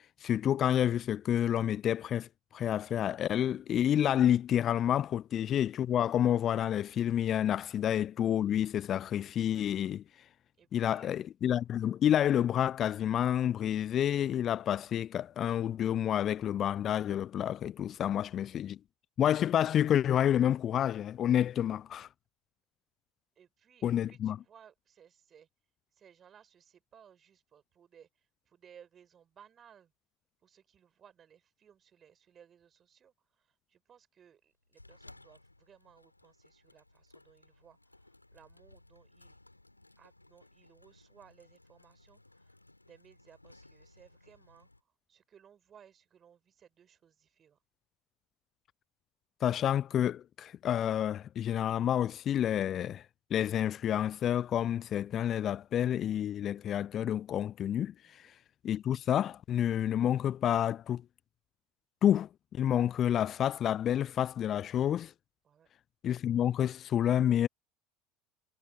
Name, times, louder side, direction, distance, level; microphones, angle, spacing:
voice 1, 0.2-10.0 10.7-18.8 19.2-22.1 23.8-24.4 49.4-53.1 53.3-58.3 58.6-61.0 62.0-65.1 66.0-67.5, left 10 dB, 40° left, 0.5 m, -29 dB
voice 2, 10.6-11.1 18.0-18.4 23.4-25.5 25.9-29.9 30.4-39.4 40.0-42.6 42.9-44.7 45.1-47.6 58.0-58.3 65.4-65.7, right 8 dB, 35° right, 5.7 m, -61 dB
Sliding door, 34.7-44.8, left 2 dB, 90° left, 4.0 m, -60 dB
figure-of-eight pair, 70°, 0 cm